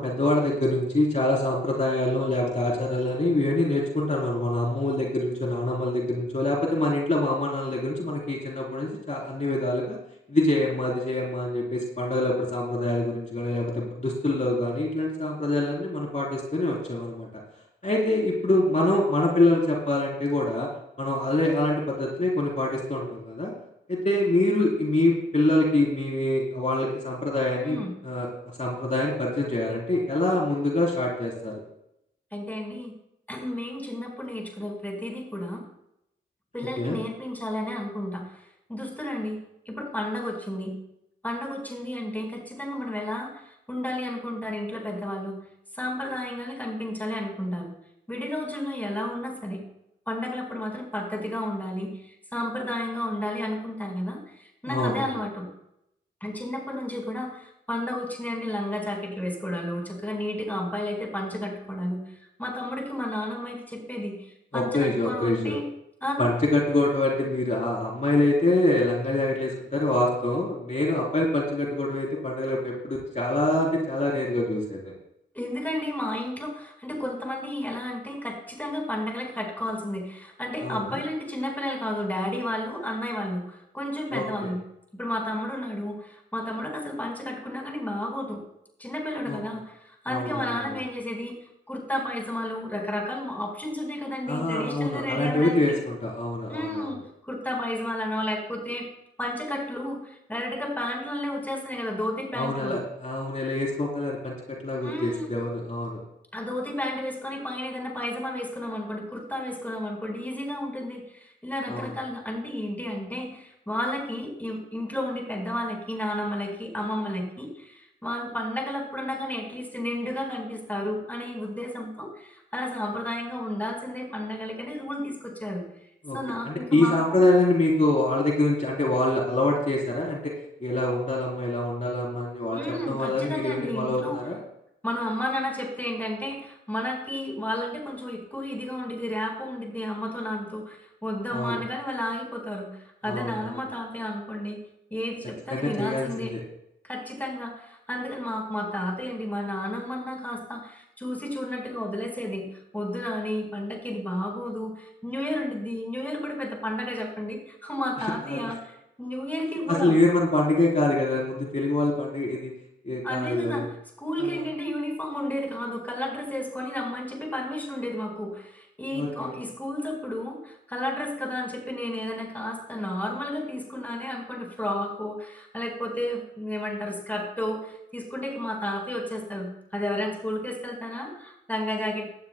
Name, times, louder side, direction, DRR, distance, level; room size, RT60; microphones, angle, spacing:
voice 1, 0.0-10.0 10.3-17.4 17.8-20.7 21.0-23.5 23.9-28.3 28.6-31.6 36.8-37.0 54.7-55.1 64.5-65.6 66.2-74.9 80.6-81.0 84.1-84.5 89.3-89.4 90.1-90.8 94.3-96.9 102.4-106.0 111.7-112.0 126.0-126.2 126.4-134.4 141.3-141.6 143.0-143.6 145.5-146.4 158.3-158.4 159.7-162.5 162.8-163.7 164.2-164.4 168.9-169.3, left 2 dB, 35° left, -3 dB, 3.7 m, -25 dB
voice 2, 27.6-28.0 32.3-32.9 33.3-35.6 36.5-39.4 39.7-40.8 41.2-45.4 45.7-47.7 48.1-49.6 50.1-55.5 56.2-62.0 62.4-65.7 66.0-66.2 75.3-84.6 84.9-88.4 88.8-91.4 91.7-95.8 96.5-98.9 99.2-102.8 104.8-105.3 106.3-125.6 126.1-127.2 132.5-134.2 134.8-144.6 144.9-146.3 146.8-158.6 159.0-159.9 163.0-163.7 164.0-182.1, left 1 dB, 10° left, 0 dB, 4.4 m, -32 dB
17.5 x 12.0 x 2.2 m, 0.79 s
cardioid pair, 55°, 21 cm